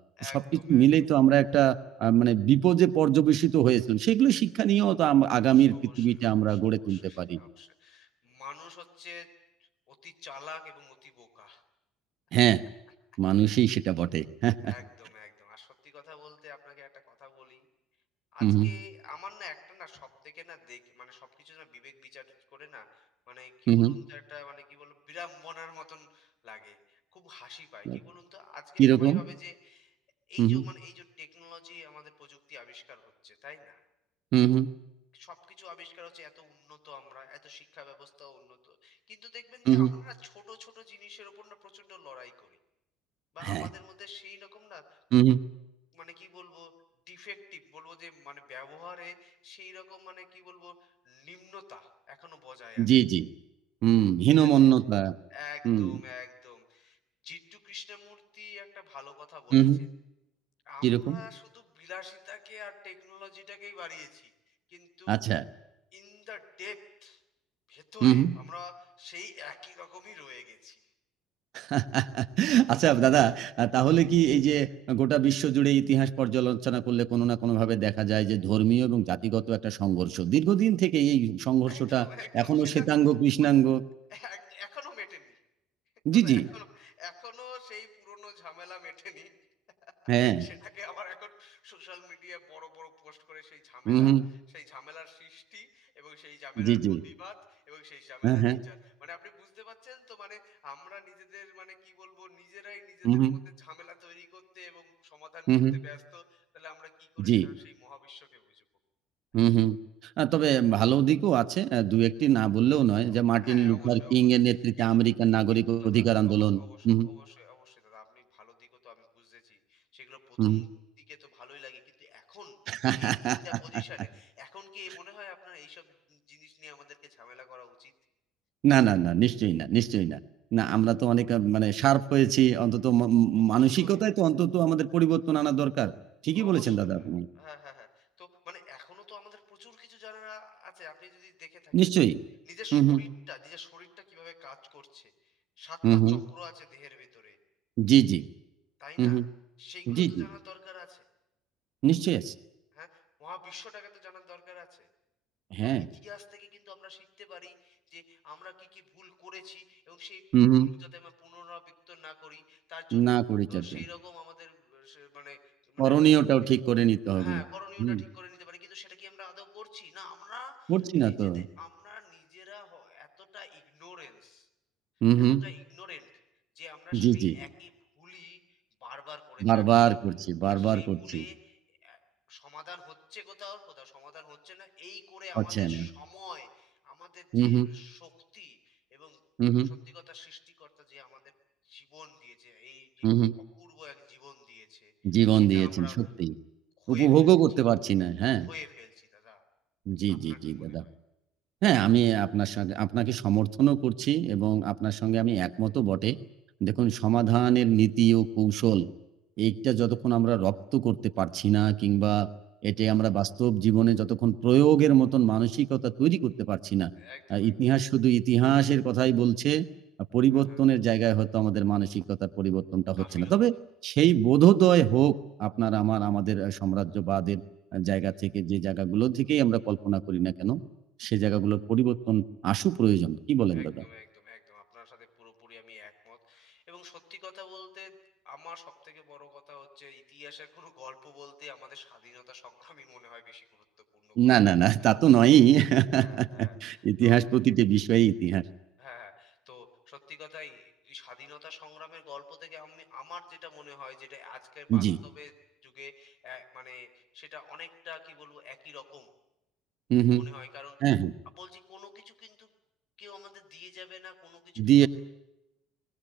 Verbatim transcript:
সবকিছু একদম, মিলেই তো একদম। আমরা একটা আ মানে বিপদে পর্যবেসিত হয়েছিলাম। সেগুলো শিক্ষা নিয়েও তো আম আগামীর অবশ্যই, অবশ্যই, পৃথিবীটা আমরা অবশ্যই, গড়ে তুলতে অবশ্যই, পারি। অবশ্যই। মানুষ হচ্ছে অতি চালাক এবং অতি বোকা। হ্যাঁ, মানুষই সেটা বটে। একদম, একদম। আর সত্যি কথা বলতে আপনাকে একটা কথা বলি। হু, হু, আজকে আমার না একটা না সবথেকে না দেখ মানে সবকিছু না বিবেক বিচার করে না মানে কি হু, হু। বলুন তো একটা মানে কি বলবো বিড়ম্বনার মতন লাগে। খুব হাসি পায়। কি বলুন তো? আজকে সবাই কিরকম? ভাবে যে এই হু, যে হু, মানে এই যে টেকনোলজি আমাদের প্রযুক্তি আবিষ্কার হচ্ছে, তাই না? হু, হু, সবকিছু আবিষ্কার হচ্ছে, এত উন্নত আমরা, এত শিক্ষা ব্যবস্থাও উন্নত। কিন্তু দেখবেন হু, যে হু। আমরা না ছোট, ছোট জিনিসের উপর না প্রচন্ড লড়াই করি। বা হ্যাঁ। আমাদের মধ্যে সেই রকম না হু, হু, মানে কি বলবো ডিফেক্টিভ বলবো যে মানে ব্যবহারে সেই রকম মানে কি বলবো নিম্নতা এখনো বজায় জি, আছে। জি। হুম, ঠিক আছে? হীনমন্যতা। হুম, একদম, একদম। জিট্টু কৃষ্ণমূর্তি একটা ভালো কথা হু, হু। বলেছেন। কিরকম? আমরা শুধু বিলাসিতাকে আর টেকনোলজিটাকেই বাড়িয়েছি। কিন্তু আচ্ছা। ইন দ্যা ডেপথ হু, ভেতরে হু। আমরা সেই একই রকমই রয়ে গেছি। আচ্ছা দাদা, আ তাহলে কি এই যে গোটা বিশ্বজুড়ে ইতিহাস পর্যালোচনা করলে কোনো না কোনোভাবে দেখা যায় যে ধর্মীয় এবং জাতিগত একটা সংঘর্ষ। দীর্ঘদিন থেকে এই সংঘর্ষটা একদম, একদম এখনো সেটা শ্বেতাঙ্গ কৃষ্ণাঙ্গ এক এখনো মেটেনি। জি, দাদা জি। এখনো এখনো সেই পুরনো ঝামেলা মেটেনি। হ্যাঁ। সেটাকে আবার এখন সোশ্যাল মিডিয়ায় বড়, বড় পোস্ট করে সেই হু, ঝামেলা, হু। সেই ঝামেলার সৃষ্টি এবং সেই জি, ঝামেলার জি। প্রতিবাদ এবং সেই হ্যাঁ, ঝামেলার হ্যাঁ। বিচার। মানে আপনি বুঝতে পারছেন তো মানে আমরা নিজেদের মানে কি বলবো নিজেরাই হু, নিজেদের হু। মধ্যে ঝামেলা তৈরি করতে এবং সমাধান হু, হু। করতে ব্যস্ত। তাহলে আমরা কি করে জি। সা সেই মহাবিশ্বকে বুঝবো? হুম, হুম। আ তবে ভালো দিকও আছে। অ্যা দুই এক টি না বললেও নয়। যে মার্টিন হ্যাঁ, লুথার অবশ্যই, কিং এর অবশ্যই। নেতৃত্বে কিন্তু আমেরিকান নাগরিক কিন্তু দাদা অধিকার আন্দোলন। অবশ্যই, হুম, অবশ্যই, হুম, অবশ্যই, অবশ্যই দাদা আপনি ভালো দিকও তো আমি বুঝেছি। সেগুলো প্রথম হুম। দিকে তো ভালোই লাগে। কিন্তু এখন এই ইন যা পজিশন এ এখন কি মনে হয় আপনার এইসব জিনিস নিয়ে আমাদেরকে ঝামেলা করা উচিত? না, না, না। নিশ্চয়ই না, নিশ্চয়ই না। না আমরা তো অনেক আ মানে শার্প হয়েছি। অন্তত ম ম অবশ্যই, মানসিকতায় তো অন্তত আমাদের পরিবর্তন আনা দরকার। ঠিকই বলেছেন অবশ্যই। দাদা আপনি। হ্যাঁ, হ্যাঁ, হ্যাঁ। তো মানে এখনো তো আমাদের প্রচুর কিছু জানার আ আছে। আপনি যদি দেখে থাকেন যে নিশ্চয়ই। নিজের হুম, হুম, শরীরটা, নিজের শরীরটা কিভাবে কাজ করছে। সাত হুম, টা হুম। চক্র আছে দেহের ভেতরে। জি, জি। তাই হুম, না? হুম। সেইগুলো জি, তো জি। জানার দরকার আছে। নিশ্চয়ই আছে। হ্যাঁ? মহাবিশ্বটাকে তো জানার দরকার আছে। এবং হ্যাঁ। ইতিহাস থেকে কিন্তু আমরা শিখতে পারি যে আমরা কি, কি ভুল করেছি এবং সেই হুম, হুম। ভুল যাতে আমরা পুনরাবৃত্ত না করি তার জন্য না করি অ যাতে। সেইরকম আমাদের অ সে মানে মানে করণীয়টাও ঠিক করে নিতে হবে। হ্যাঁ, করণীয়টা হুম। ঠিক করে নিতে পারি। কিন্তু সেটা কি আমরা আদৌ করছি? না আমরা করছি না তো। নিজেদে আমরা নিজেরা হ এতটা ignorance হুম, হুম। এতটা ignorant যে আমরা জি, সেই জি। একই ভুলই বারবার করে যাচ্ছি। বারবার করছি, আর বারবার সেই করছি। ভুলে অ্যা সমাধান হচ্ছে কোথাও, কোথাও সমাধান হচ্ছে না। এই করে হচ্ছে আমাদের না। সময়, আমাদের হুম, যে হুম। শক্তি এবং হুম, হুম। সত্যি কথা সৃষ্টিকর্তা যে আমাদের জীবন দিয়েছে, এই যে হুম, হুম। অপূর্ব এক জীবন দিয়েছে, জীবন সেটা দিয়েছেন আমরা সত্যিই। খোয়ে উপভোগও ফেলছি, করতে পারছি না। হ্যাঁ। খোয়ে ফেলছি দাদা। জি, জি, আপনার জি কি মনে দাদা। হয়? হ্যাঁ, আমি আপনার সঙ্গে আপনাকে সমর্থনও করছি এবং আপনার সঙ্গে আমি একমতও বটে। দেখুন সমাধানের নীতি ও কৌশল এইটা যতক্ষণ আমরা রপ্ত করতে পারছি না কিংবা এটি আমরা বাস্তব জীবনে যতক্ষণ প্রয়োগের মতন মানসিকতা তৈরি করতে পারছি না, আ একদম, একদম। ইতিহাস শুধু ইতিহাসের কথাই বলছে। আ হ্যাঁ, পরিবর্তনের জায়গায় হয়তো আমাদের মানসিকতার পরিবর্তনটা হচ্ছে না। তবে গাফিলতি। সেই বোধোদয় হোক আপনার আমার আমাদের আ সাম্রাজ্যবাদের আ জায়গা থেকে যে জায়গাগুলো থেকেই আমরা কল্পনা করি না কেন সে জায়গাগুলোর পরিবর্তন আসু প্রয়োজন। কি বলেন দাদা? একদম, একদম, একদম। আপনার সাথে পুরোপুরি আমি একমত। এবং সত্যি কথা বলতে আমার সবথেকে বড় কথা হচ্ছে ইতিহাসের কোনো গল্প বলতে আমাদের স্বাধীনতা সংগ্রামই মনে হয় বেশি গুরুত্বপূর্ণ না, গল্প। না, না তা তো নয়ই। হ্যাঁ, হ্যাঁ। তো ইতিহাস প্রতিটি বিষয়েই ইতিহাস। হ্যাঁ, হ্যাঁ। তো সত্যি কথাই এই স্বাধীনতা সংগ্রামের গল্প থেকে আমি আমার যেটা মনে হয় যেটা আজকের জি। বাস্তবে যুগে অ্যা মানে সেটা অনেকটা কি বলবো একই রকম হু, হু। মনে হয়। কারণ হ্যাঁ, হ্যাঁ। আ বলছি কোনো কিছু কিন্তু কেউ আমাদের দিয়ে যাবে না। কোনো কিছু দিয়ে কিন্তু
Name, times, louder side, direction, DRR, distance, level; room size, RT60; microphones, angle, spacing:
voice 1, 0.2-1.1 5.3-9.3 9.6-11.6 14.6-17.7 18.3-30.0 30.3-33.8 35.1-42.6 43.3-45.0 45.9-46.7 47.1-53.0 54.3-54.7 55.3-57.0 57.2-59.7 60.7-65.2 65.9-67.2 67.7-70.9 81.7-83.1 83.4-83.5 84.1-85.4 86.1-89.4 90.2-94.1 94.5-96.8 97.0-105.5 105.8-108.6 112.2-112.3 113.0-115.0 115.3-120.7 121.1-122.6 122.9-127.9 133.3-134.0 136.3-141.9 142.5-147.4 148.8-149.2 149.6-151.0 152.7-154.9 155.6-160.2 160.5-161.6 161.9-163.2 163.5-166.3 167.1-174.5 175.3-176.1 176.6-177.7 178.0-180.0 180.4-182.0 182.3-189.2 189.6-191.2 191.6-193.1 193.6-194.9 195.3-196.0 196.8-197.3 198.4-199.4 200.1-200.9 212.8-212.9 217.0-217.5 220.3-220.6 223.0-223.3 225.9-226.0 228.0-228.2 233.5-237.9 238.2-243.6 243.9-244.6 246.0-247.2 248.8-255.3 255.6-259.1 260.2-260.9 261.4-262.5 263.0-264.9, left 6 dB, 60° left, 12 dB, 4.0 m, -48 dB
voice 2, 0.7-7.4 12.3-12.6 13.2-14.7 18.4-18.7 23.7-24.0 27.9-28.0 28.8-29.2 30.4-30.6 34.3-34.7 39.7-39.9 43.4-43.7 45.1-45.4 52.8-53.3 53.8-55.1 55.6-55.9 59.5-59.8 60.8-61.2 65.1-65.4 68.0-68.4 71.5-82.1 82.3-83.8 86.0-86.5 90.1-90.5 93.9-94.3 96.6-97.0 98.2-98.6 103.0-103.4 105.5-105.8 107.2-107.5 109.3-109.8 110.2-117.1 120.4-120.6 122.7-123.4 128.6-130.2 130.5-135.9 136.2-137.3 141.7-142.2 142.7-143.0 145.8-146.2 147.8-148.3 149.0-149.2 149.9-150.3 151.8-152.3 155.5-155.9 160.3-160.7 162.9-163.7 165.8-167.4 167.8-168.0 170.7-171.5 175.0-175.4 176.9-177.4 179.4-181.2 185.4-185.9 187.3-187.7 189.4-189.7 193.0-193.3 195.0-196.3 196.9-198.5 199.9-200.8 201.6-206.2 206.6-208.9 209.4-212.3 212.6-216.9 217.3-219.7 220.1-223.5 223.8-227.4 227.7-230.6 231.0-233.7 244.2-248.5 254.7-255.0 259.9-260.2 260.8-261.1 264.6-264.9, right 12 dB, 65° right, 11 dB, 1.2 m, -23 dB
24.5 x 20.0 x 9.0 m, 0.90 s
cardioid pair, 105°, 0 cm